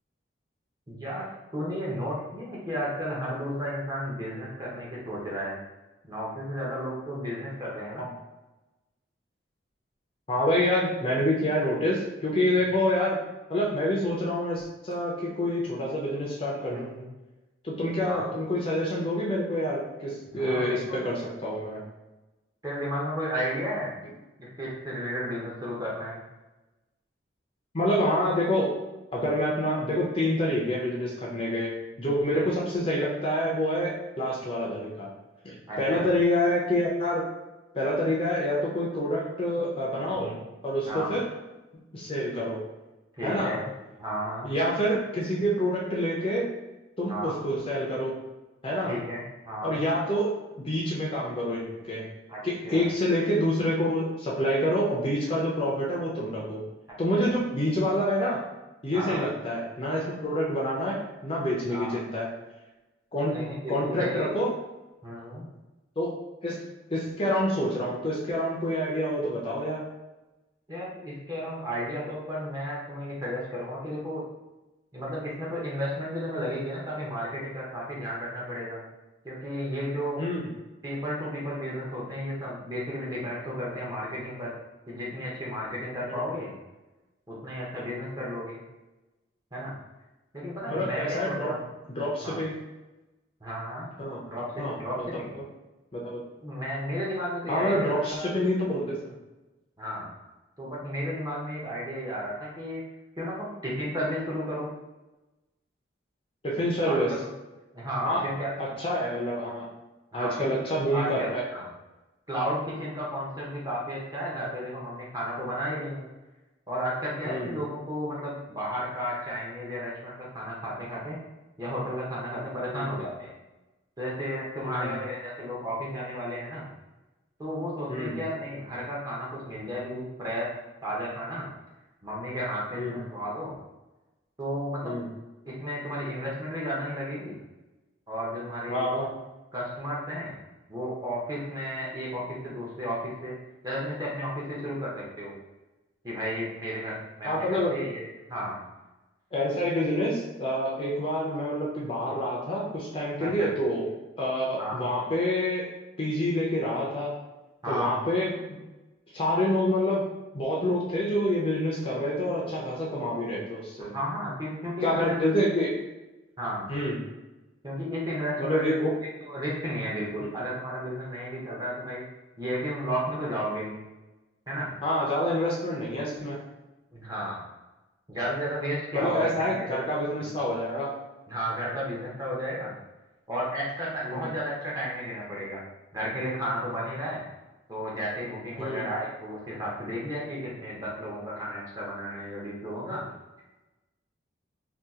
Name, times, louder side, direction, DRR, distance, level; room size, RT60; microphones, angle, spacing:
voice 1, 0.9-1.3 1.5-5.6 6.1-8.0 16.7-17.0 18.0-18.3 20.2-21.0 22.6-24.0 24.4-26.2 32.3-32.4 35.7-36.1 40.1-40.4 40.8-41.1 43.2-43.6 44.0-44.5 47.1-47.4 48.9-49.8 52.3-52.9 57.2-57.3 58.9-59.2 61.7-62.0 63.3-64.3 65.0-65.5 70.7-74.2 74.9-78.8 79.2-80.2 80.8-84.5 84.9-86.6 87.3-88.6 89.5-89.7 90.3-91.6 92.2-92.4 93.4-93.9 94.3-95.3 96.4-98.3 99.8-100.1 100.6-102.8 103.2-104.7 106.8-107.2 107.7-108.5 110.1-110.6 110.9-111.7 112.3-116.1 116.7-121.2 121.6-123.3 124.0-126.7 127.4-130.5 130.8-131.5 132.0-133.6 134.4-134.9 135.4-137.4 138.1-138.9 139.5-140.3 140.7-143.3 143.6-145.4 146.0-148.0 148.3-148.6 153.2-153.5 154.6-154.8 157.6-158.0 163.9-165.2 166.4-166.7 167.6-168.9 169.2-172.0 172.4-173.8 174.5-174.7 176.9-177.4 178.1-179.8 180.2-180.3 181.3-182.7 183.3-185.6 185.9-187.2 187.7-193.1, equal, 20° right, -5 dB, 0.8 m, -33 dB
voice 2, 10.3-13.2 13.5-16.9 17.6-21.8 27.7-28.7 29.1-35.1 35.4-37.3 37.7-40.3 40.6-41.3 41.9-42.6 43.2-43.5 44.4-46.5 47.0-48.2 48.6-48.9 49.6-52.1 52.4-56.6 57.0-58.4 58.8-62.3 63.1-63.4 63.7-64.5 66.0-66.1 66.4-66.6 66.9-69.8 80.2-80.4 86.0-86.2 90.7-91.6 91.9-92.6 94.0-94.2 94.6-95.4 95.9-96.2 97.5-99.0 106.4-107.1 108.0-108.2 108.6-109.7 110.1-111.5 117.2-117.5 122.7-122.9 124.6-124.9 127.9-128.2 132.7-133.0 134.8-135.1 138.7-139.1 147.2-147.8 149.3-153.9 154.2-155.7 156.0-157.1 157.7-158.3 159.1-160.1 160.3-163.9 164.8-165.8 166.7-167.0 168.4-169.0 170.2-170.3 174.8-176.4 178.9-180.9 184.0-184.3 188.6-188.8, left 1 dB, 30° left, -3 dB, 0.5 m, -27 dB
2.8 x 2.4 x 3.6 m, 1.1 s
head